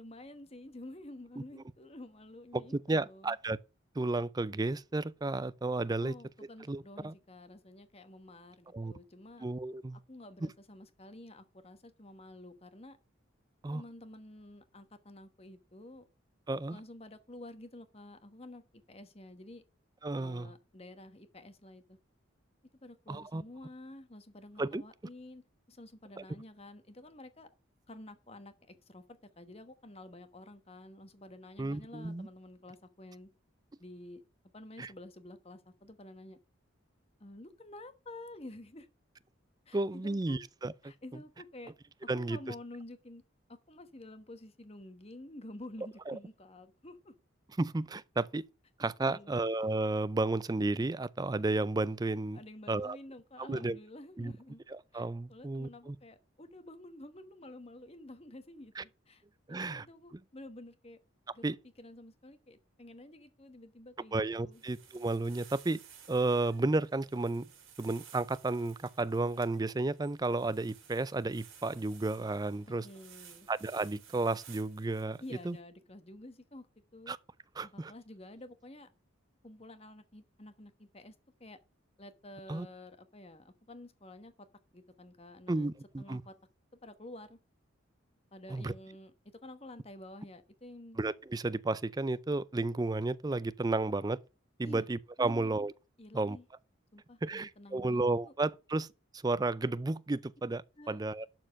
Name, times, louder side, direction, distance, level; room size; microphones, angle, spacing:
voice 1, 0.0-3.4 6.0-9.4 10.1-13.0 13.7-16.1 16.7-19.6 20.1-22.0 22.8-27.5 27.9-29.0 29.4-33.3 33.8-34.2 34.5-36.4 37.2-38.9 39.7-40.4 40.8-41.7 42.0-43.2 43.5-47.1 49.0-49.5 52.3-54.6 54.9-59.2 59.5-61.0 61.3-61.4 61.8-64.6 72.7-73.5 75.2-76.7 76.9-77.2 77.6-78.9 79.4-81.1 81.4-81.6 82.0-84.3 84.7-86.3 86.7-87.4 88.3-89.1 89.4-91.0 94.6-94.9 95.2-95.6 96.0-96.5 96.9-98.3 100.8-101.0, left 1 dB, 30° left, 1.2 m, -50 dB
voice 2, 2.5-3.6 4.0-6.1 6.7-7.1 8.7-8.9 9.4-10.0 13.6-13.8 16.5-16.8 20.0-20.5 23.1-23.4 24.6-24.8 26.2-26.3 31.6-32.3 34.8-34.9 39.7-40.9 42.1-42.5 46.1-46.2 47.6-48.4 48.8-52.4 52.7-53.0 53.4-53.8 54.2-54.3 54.7-56.0 58.8-58.9 59.5-59.9 61.4-61.6 64.1-65.8 66.1-67.5 67.8-72.9 73.5-75.2 75.4-75.6 77.1-77.2 77.6-77.9 82.5-82.7 85.5-86.2 88.5-88.7 91.0-94.2 94.6-95.7 96.1-96.4 97.2-98.9 99.1-101.3, right 2 dB, 20° right, 0.4 m, -32 dB
sound 1, 64.5-75.6, right 8 dB, 75° right, 3.7 m, -57 dB
12.0 x 4.5 x 6.3 m
head